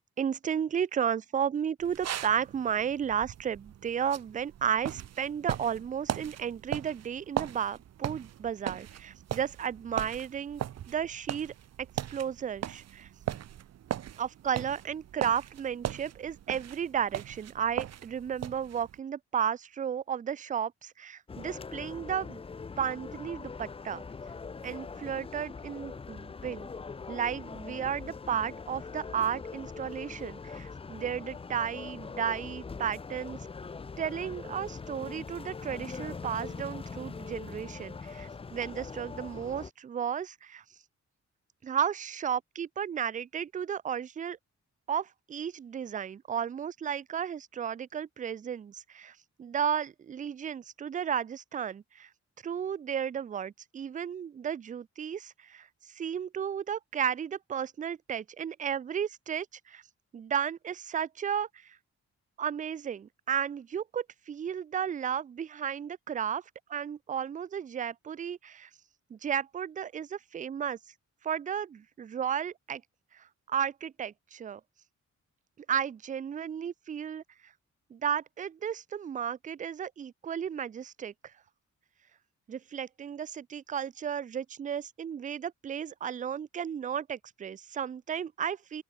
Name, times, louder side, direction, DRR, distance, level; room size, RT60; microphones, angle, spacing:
voice 1, 0.2-10.6 10.9-11.5 12.1-13.1 14.2-22.4 22.8-24.0 24.6-26.7 27.1-33.4 34.0-40.6 41.6-44.4 44.9-52.1 52.4-59.8 60.1-61.8 62.4-66.4 66.7-68.7 69.1-70.8 71.2-72.8 73.1-74.6 75.6-77.2 77.9-81.1 82.5-88.8, right 8 dB, 25° right, 0.4 m, -33 dB
sound 1, 1.8-19.0, right 11 dB, 60° right, 1.2 m, -39 dB
sound 2, 21.3-39.7, left 5 dB, 20° left, 0.6 m, -42 dB
open air
wide cardioid pair, 180°, 29 cm